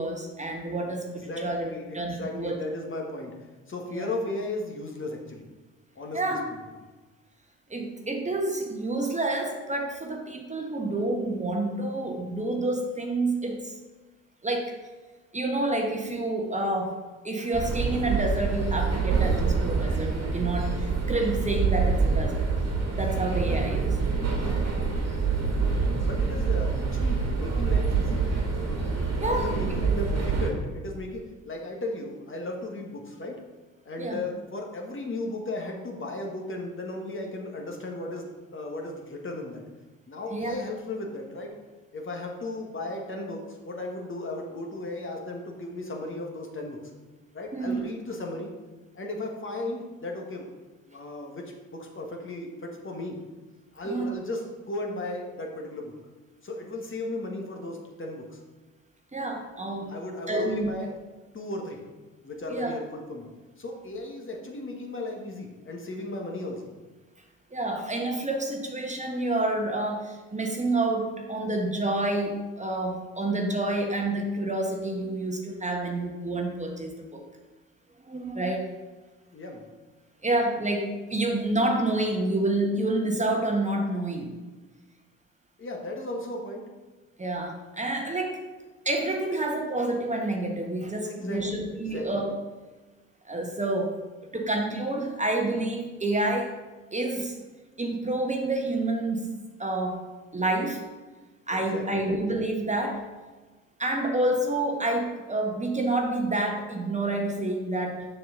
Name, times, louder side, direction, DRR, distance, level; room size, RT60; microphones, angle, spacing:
voice 1, 0.0-1.1 1.4-2.6 3.9-4.1 6.1-6.4 7.7-13.8 14.4-14.7 15.3-16.9 17.2-22.5 23.0-24.0 29.2-29.5 34.0-34.2 40.3-40.5 47.5-47.8 53.8-54.1 59.1-59.9 60.3-60.7 62.5-62.7 67.5-77.2 78.0-78.7 80.2-84.3 87.2-88.4 88.8-92.3 93.2-94.0 94.3-96.5 96.9-97.4 97.8-99.3 99.6-100.1 100.3-100.8 101.5-103.1 103.8-108.1, right 2 dB, 20° right, 2 dB, 1.3 m, -28 dB
voice 2, 1.2-3.3 3.7-5.4 5.9-6.4 26.0-28.3 29.2-33.4 33.8-39.6 40.1-41.5 41.9-46.8 47.3-48.5 48.9-50.5 50.9-53.2 53.7-55.9 56.4-58.4 59.9-60.9 61.3-61.8 62.2-63.3 63.6-66.7 79.3-79.6 85.6-86.7 91.0-92.2 101.5-101.9, left 2 dB, 35° left, 1 dB, 1.4 m, -35 dB
sound 1, 17.5-30.5, right 4 dB, 45° right, 1.8 m, -26 dB
6.7 x 6.0 x 3.8 m, 1.3 s
hypercardioid pair, 50°, 36 cm